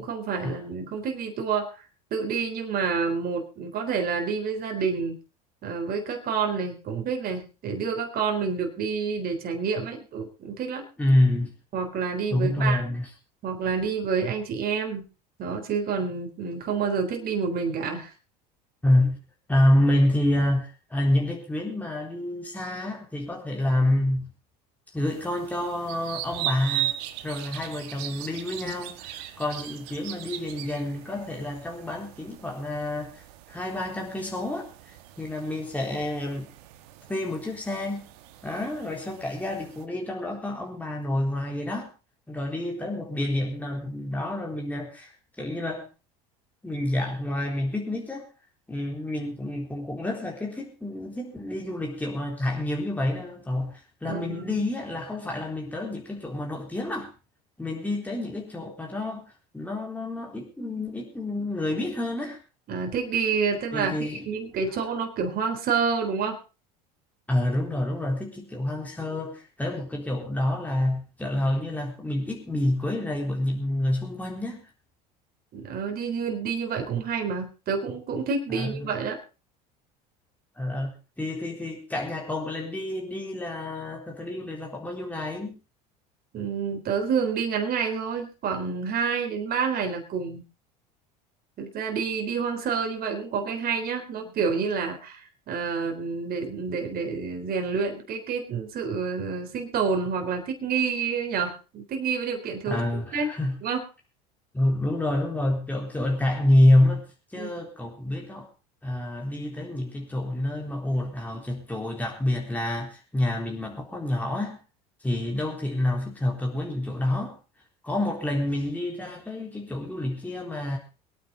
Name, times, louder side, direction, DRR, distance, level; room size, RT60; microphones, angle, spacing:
voice 1, 0.0-1.8 2.1-5.2 5.6-10.9 11.7-12.8 13.4-15.1 15.4-18.1 54.0-54.6 62.7-63.9 64.3-66.4 75.5-79.2 86.3-90.4 91.6-102.8 103.1-103.3 103.6-103.8 107.4-107.5, right 5 dB, 45° right, 4 dB, 3.8 m, -28 dB
voice 2, 11.0-11.5 12.3-13.1 18.8-19.2 19.5-24.3 24.9-26.9 27.2-33.2 33.5-36.5 37.1-38.0 38.4-41.9 42.3-45.9 46.6-48.3 48.7-57.1 57.6-59.2 59.5-62.4 63.7-64.5 67.3-74.6 78.5-78.9 80.6-85.5 102.7-103.5 104.5-107.1 107.3-108.5 108.8-114.6 115.0-117.4 117.8-120.8, left 1 dB, 10° left, -1 dB, 3.9 m, -28 dB
sound 1, 25.1-39.8, right 13 dB, 75° right, 1.6 m, -38 dB
23.0 x 9.5 x 3.9 m, 0.32 s
hypercardioid pair, 85°, 20 cm